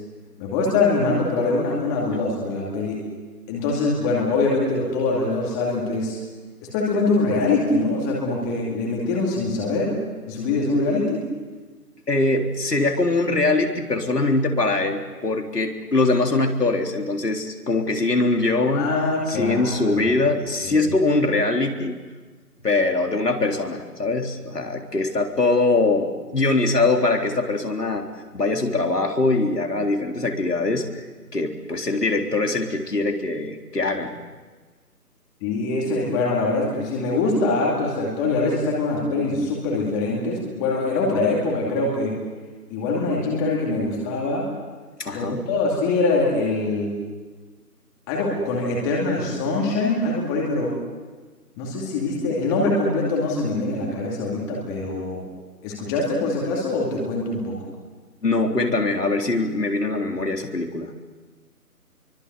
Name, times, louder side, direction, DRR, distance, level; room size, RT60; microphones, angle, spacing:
voice 1, 0.4-3.1 3.5-6.2 6.6-11.2 18.7-20.0 20.6-20.9 35.4-42.2 42.7-44.5 45.1-47.0 48.1-50.8 51.6-55.2 55.6-57.7, left 3 dB, 10° left, -3 dB, 2.4 m, -23 dB
voice 2, 12.1-18.9 19.3-22.0 22.6-28.1 28.3-31.1 31.3-34.1 45.0-45.5 52.2-52.3 58.2-60.9, left 2 dB, 85° left, 3 dB, 3.8 m, -22 dB
28.0 x 23.5 x 8.1 m, 1.3 s
figure-of-eight pair, 160°, 46 cm